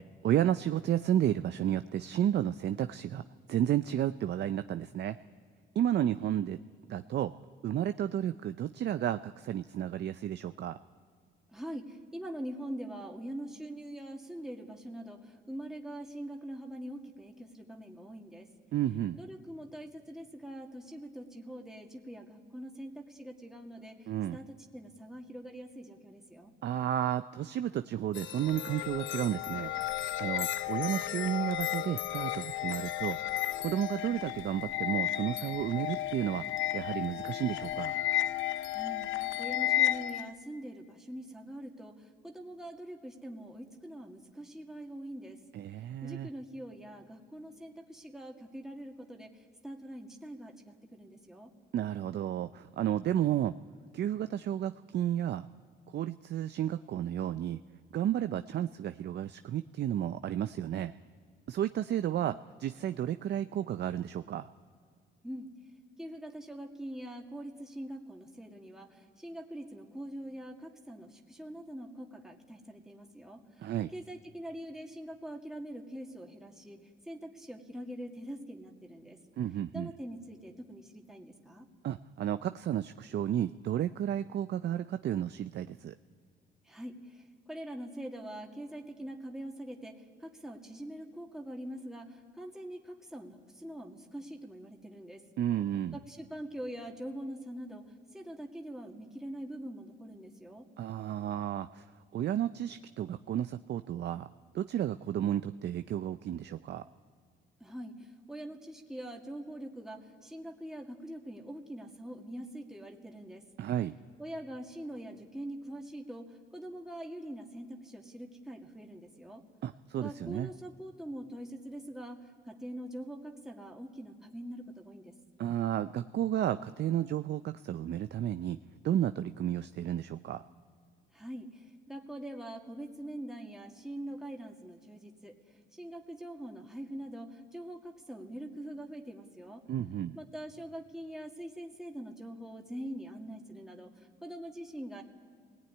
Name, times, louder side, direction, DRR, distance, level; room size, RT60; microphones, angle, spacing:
voice 1, 0.2-3.2 3.5-5.2 5.8-6.6 6.9-7.3 7.6-10.8 18.7-19.2 24.1-24.4 26.6-29.7 30.2-33.2 33.6-36.5 36.7-38.0 45.5-46.3 51.7-53.5 53.9-55.5 55.9-57.6 57.9-60.9 61.5-64.5 73.6-73.9 79.4-79.9 81.8-85.9 95.4-96.0 100.8-101.8 102.1-104.3 104.5-106.8 113.6-113.9 119.6-120.5 125.4-128.6 128.8-130.4 139.7-140.2, right 11 dB, 60° right, 11 dB, 0.5 m, -32 dB
voice 2, 11.5-18.5 19.1-26.5 38.7-39.1 39.4-45.4 46.0-51.5 65.2-65.5 66.0-79.2 79.7-81.7 86.6-95.2 95.9-97.8 98.1-100.7 107.6-113.4 114.2-119.4 120.0-125.1 131.1-139.6 140.2-145.0, right 1 dB, 5° right, 1 dB, 2.1 m, -44 dB
sound 1, 28.1-40.3, left 13 dB, 80° left, 0.6 m, -33 dB
24.0 x 18.5 x 9.6 m, 2.2 s
cardioid pair, 90°, 20 cm